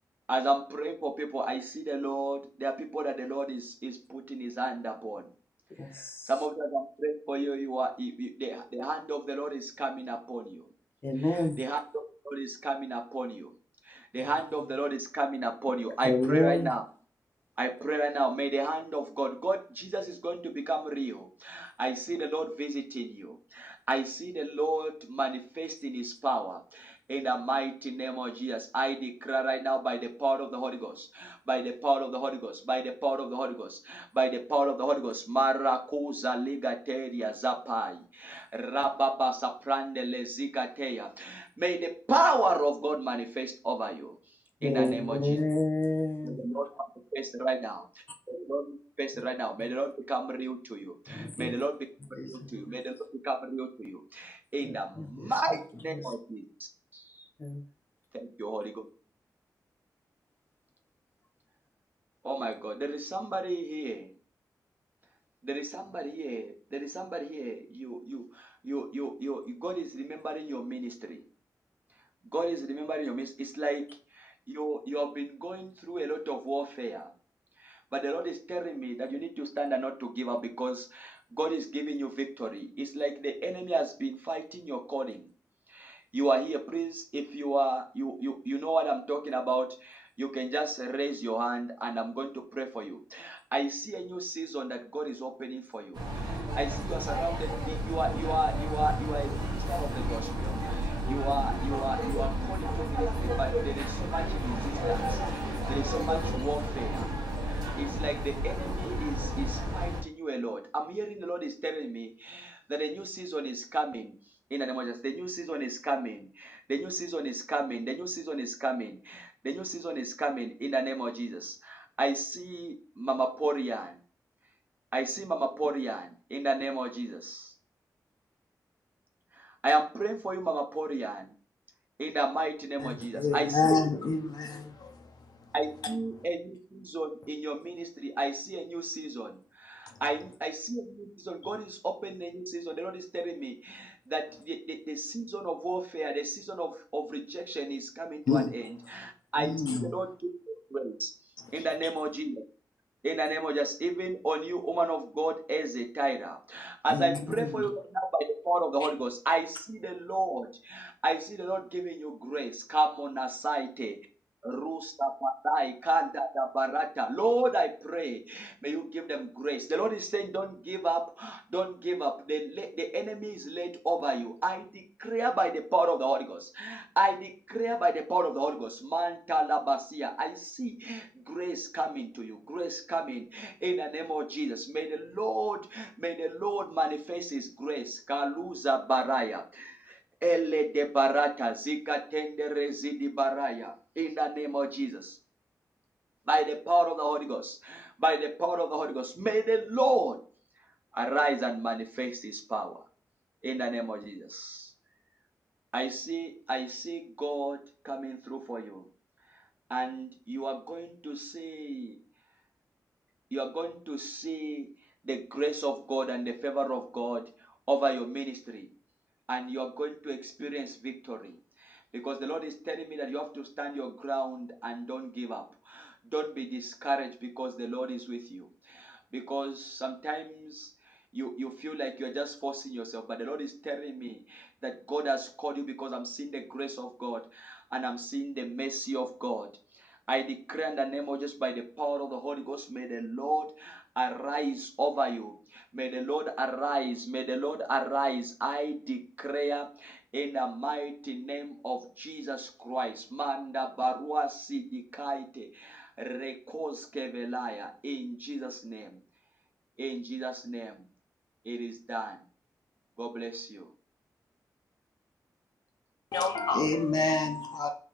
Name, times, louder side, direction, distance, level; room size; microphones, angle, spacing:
voice 1, 0.3-5.3 6.3-10.7 11.2-13.5 13.8-16.8 17.6-44.2 44.6-45.4 46.2-46.7 47.1-47.8 48.3-51.8 52.3-52.9 53.2-56.4 56.9-57.2 58.4-58.8 62.2-64.1 65.4-71.2 72.3-73.9 74.1-77.1 77.6-85.3 85.7-107.1 107.4-114.2 114.5-124.0 124.9-127.5 129.3-131.3 132.0-134.3 135.5-151.1 151.5-152.4 153.0-164.0 164.4-195.2 196.3-200.2 200.9-202.8 203.4-204.7 205.7-208.9 209.7-212.0 213.3-214.7 215.0-217.3 217.7-218.7 219.3-239.5 239.7-259.0 259.8-260.8 261.4-262.2 263.0-263.7, right 2 dB, 25° right, 0.6 m, -32 dB
voice 2, 5.8-6.3 11.0-11.6 16.0-16.7 44.6-46.4 51.1-51.5 52.1-52.7 54.9-55.3 55.9-56.1 57.4-57.6, left 2 dB, 30° left, 0.6 m, -29 dB
sound 1, 95.9-110.0, right 1 dB, 85° right, 1.1 m, -32 dB
voice 3, 132.8-135.0 148.3-148.5 149.4-149.9 156.9-157.6 266.1-267.7, left 4 dB, 70° left, 0.7 m, -28 dB
3.6 x 2.7 x 3.0 m
wide cardioid pair, 125°, 7 cm